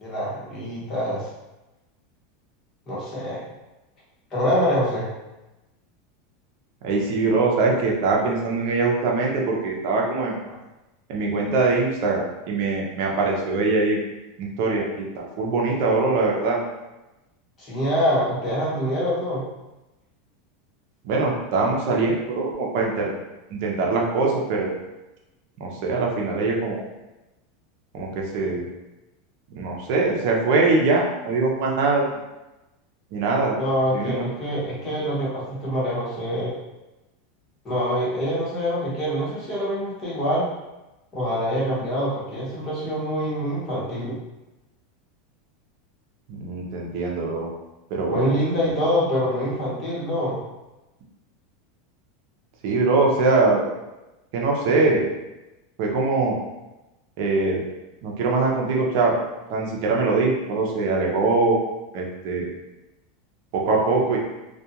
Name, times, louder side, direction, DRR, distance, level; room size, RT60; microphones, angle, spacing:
voice 1, 0.0-1.3 2.9-3.4 4.3-5.1 10.5-10.6 17.6-19.4 33.6-36.5 37.6-40.5 41.1-44.2 48.1-50.4, equal, 30° left, -7 dB, 1.0 m, -25 dB
voice 2, 6.8-10.4 11.1-14.0 14.4-16.6 21.0-23.1 23.5-24.7 25.6-26.8 27.9-28.6 29.5-32.2 33.1-33.6 33.9-34.2 46.3-47.5 47.9-48.4 52.6-53.6 54.3-55.0 55.8-56.4 57.2-57.6 58.0-59.2 59.5-61.6 61.9-62.5 63.5-64.2, right 3 dB, 55° right, -1 dB, 0.6 m, -22 dB
2.4 x 2.3 x 2.8 m, 1.0 s
supercardioid pair, 150°, 0 cm